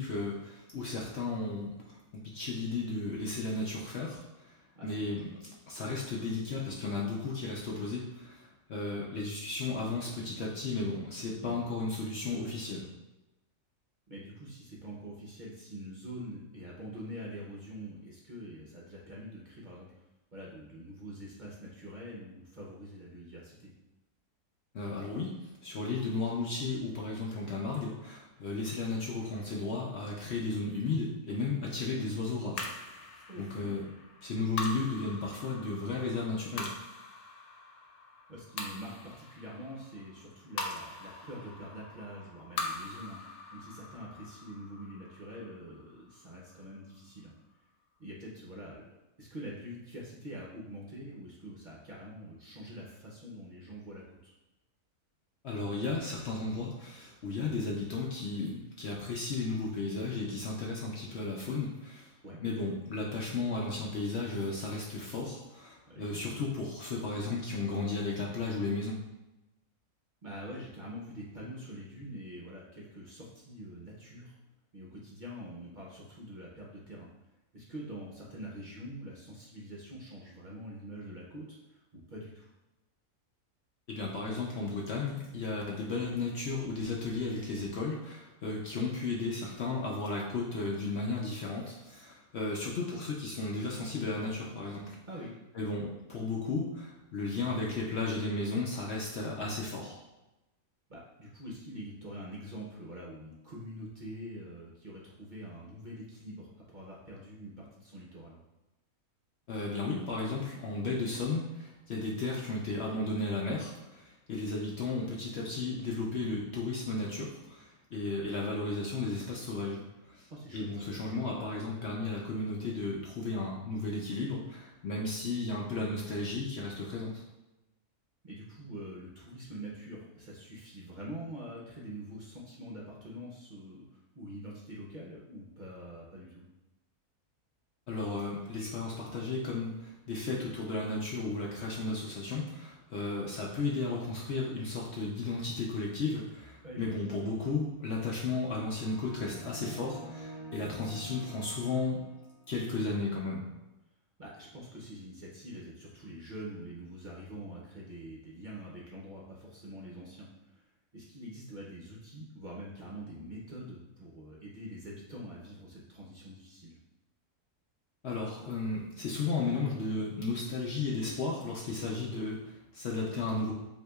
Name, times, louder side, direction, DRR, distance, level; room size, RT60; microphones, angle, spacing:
voice 1, 0.0-2.0 2.3-5.4 5.7-12.9 24.7-32.9 33.4-33.9 34.2-36.7 55.4-62.2 62.4-69.0 83.9-95.0 95.5-100.0 109.5-127.2 137.9-152.0 152.5-153.5 168.0-173.5, left 3 dB, 60° left, -3 dB, 0.7 m, -34 dB
voice 2, 4.8-5.2 11.4-11.6 14.1-19.9 20.3-23.7 33.3-33.8 38.3-43.2 43.5-47.3 48.0-48.8 49.2-54.3 62.2-62.4 65.9-66.4 70.2-74.4 74.7-77.1 77.5-82.5 95.1-95.3 100.9-108.4 120.3-120.8 128.2-136.5 146.6-147.2 154.2-160.7 160.9-166.8, equal, 40° right, -5 dB, 0.7 m, -45 dB
sound 1, 32.6-47.1, left 4 dB, 85° left, 1.2 m, -43 dB
sound 2, 148.5-152.5, equal, 5° right, 0.6 m, -47 dB
7.9 x 2.8 x 2.3 m, 1.0 s
omnidirectional pair, 1.6 m